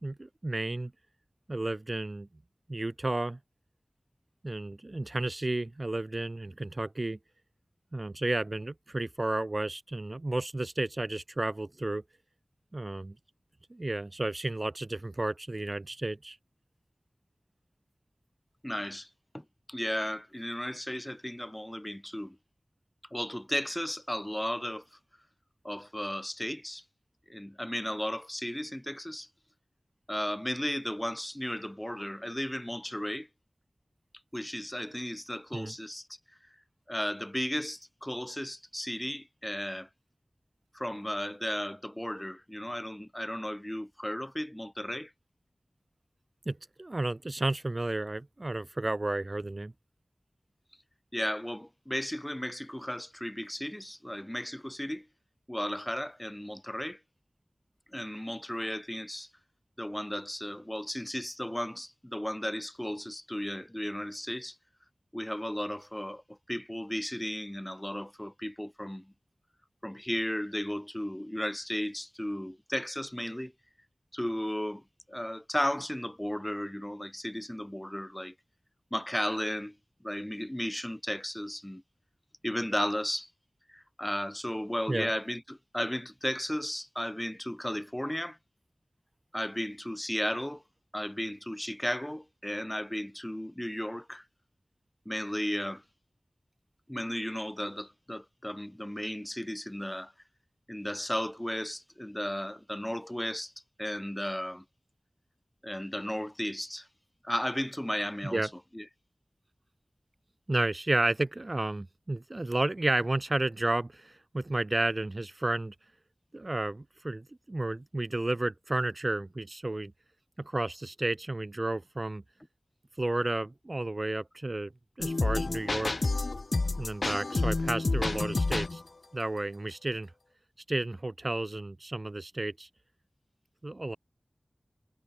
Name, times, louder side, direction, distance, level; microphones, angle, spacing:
voice 1, 0.0-0.9 1.5-2.3 2.7-3.4 4.4-7.2 7.9-12.0 12.7-13.2 13.7-16.4 35.5-35.7 46.5-49.7 84.9-85.1 108.3-108.5 110.5-115.7 116.3-119.9 120.4-122.2 123.0-124.7 125.0-125.9 126.8-128.8 129.1-130.1 130.7-132.7 133.6-134.0, right 2 dB, 45° right, 3.9 m, -32 dB
voice 2, 18.6-19.1 19.3-22.4 23.1-25.0 25.6-26.8 27.3-29.3 30.1-33.3 34.3-36.1 36.9-39.9 40.7-45.1 51.1-55.1 55.5-57.0 57.9-59.3 59.8-64.6 65.1-69.1 69.8-73.5 74.1-74.8 75.1-78.3 78.9-79.8 80.0-81.8 82.4-83.3 83.7-88.4 89.3-90.6 90.9-94.2 95.1-95.8 96.9-100.1 100.7-103.5 103.8-104.6 105.6-106.9 107.2-108.5 108.7-108.9, equal, 10° left, 1.9 m, -35 dB
sound 1, 125.0-128.8, left 3 dB, 70° left, 1.2 m, -29 dB
wide cardioid pair, 45°, 0 cm